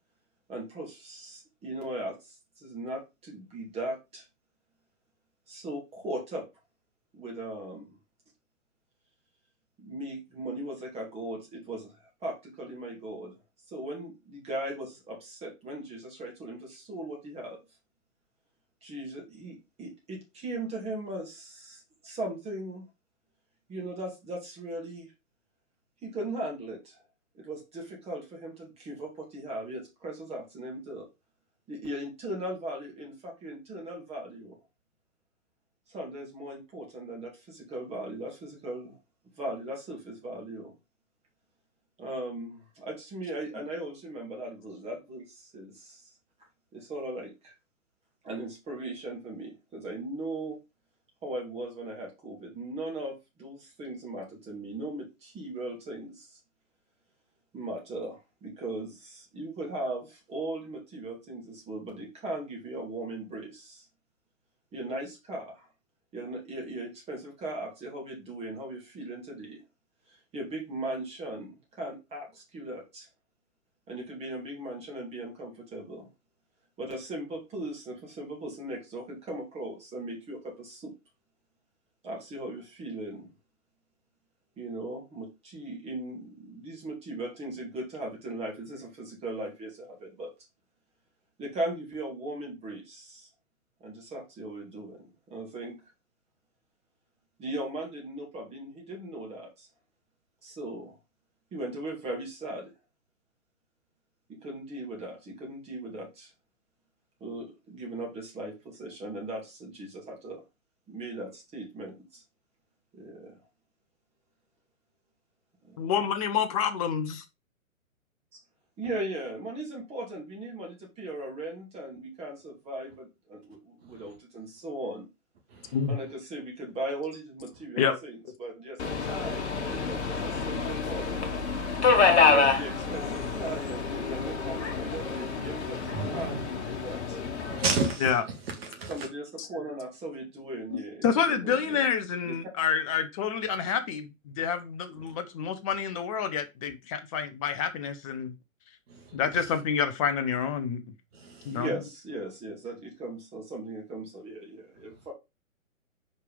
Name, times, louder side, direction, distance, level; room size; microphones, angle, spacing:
voice 1, 0.5-4.2 5.5-6.4 7.1-7.9 9.8-11.9 12.2-13.3 13.7-17.6 18.8-22.9 23.7-25.1 26.0-27.0 27.3-31.1 31.7-34.6 35.9-39.0 39.4-40.7 42.0-46.1 46.7-47.5 48.2-50.6 51.2-56.4 57.5-63.8 64.7-65.7 66.1-69.6 70.1-73.1 73.9-76.1 76.8-80.9 82.0-83.3 84.6-90.3 91.4-93.3 93.8-95.8 97.4-99.7 100.4-101.0 101.5-102.7 104.3-106.3 107.2-110.4 110.9-112.2 112.9-113.4 115.6-115.8 118.3-118.4 118.8-125.1 125.9-131.2 132.2-137.2 138.9-141.9 142.2-142.4 151.5-155.1, right 1 dB, 15° right, 2.4 m, -38 dB
voice 2, 115.8-117.2 125.7-126.0 127.8-128.0 138.0-138.2 139.4-139.5 140.7-148.3 149.1-150.8 151.4-151.7, left 7 dB, 25° left, 0.9 m, -28 dB
Subway metro underground, 128.8-138.0, left 4 dB, 55° left, 1.5 m, -27 dB
voice 3, 131.6-132.3 135.9-136.4 137.5-138.1 138.6-138.9 145.1-145.2 148.9-149.2 151.1-151.6, right 4 dB, 45° right, 2.1 m, -33 dB
5.4 x 4.7 x 5.2 m
figure-of-eight pair, 125°, 41 cm